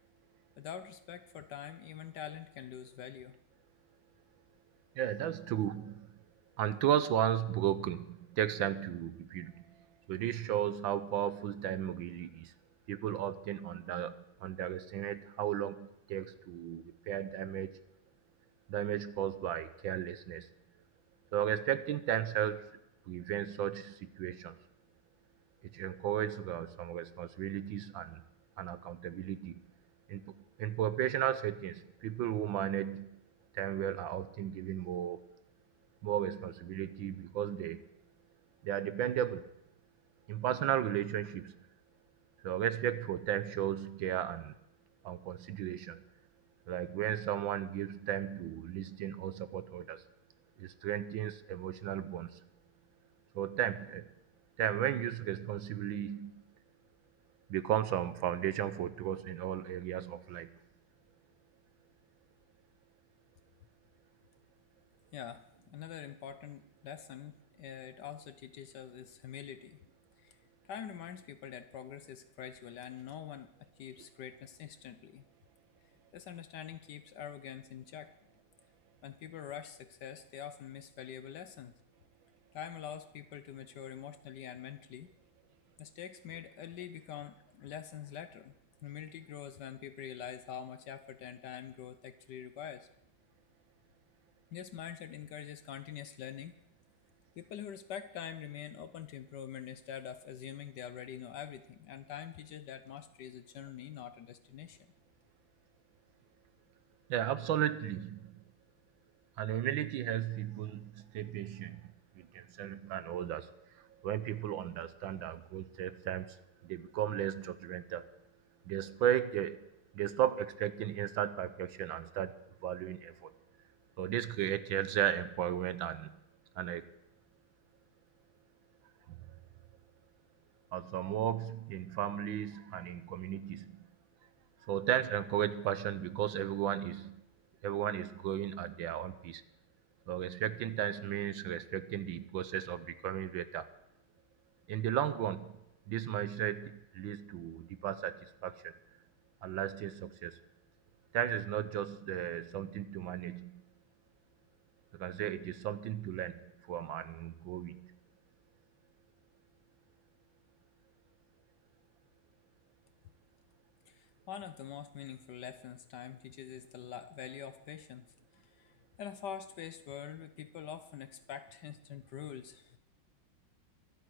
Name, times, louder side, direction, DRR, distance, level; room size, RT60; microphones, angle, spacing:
voice 1, 0.6-3.4 65.1-69.8 70.2-70.4 70.6-75.3 76.1-78.1 79.0-81.7 82.5-85.1 85.8-88.5 88.8-92.9 94.5-96.5 97.4-104.8 163.9-172.8, left 9 dB, 70° left, 11 dB, 1.1 m, -45 dB
voice 2, 5.0-6.2 6.6-9.6 10.1-12.5 12.9-14.1 14.4-17.7 18.7-20.5 21.3-22.7 23.1-24.6 25.7-28.2 28.6-29.6 30.1-33.2 33.5-35.2 36.0-37.9 38.6-39.5 40.3-41.6 42.4-44.5 45.0-46.0 46.7-50.0 50.6-52.4 53.3-54.1 54.6-56.4 57.5-60.5 107.1-108.4 109.4-111.9 112.2-113.6 114.0-116.4 116.6-118.1 118.7-119.7 119.9-123.3 124.0-126.1 126.6-126.8 129.1-129.2 130.7-133.8 134.6-137.2 137.6-139.4 140.1-143.7 144.7-145.6 145.9-148.7 149.4-150.4 151.1-153.6 154.9-158.0, right 11 dB, 75° right, 13 dB, 1.4 m, -35 dB
24.0 x 8.3 x 4.7 m, 0.82 s
omnidirectional pair, 2.2 m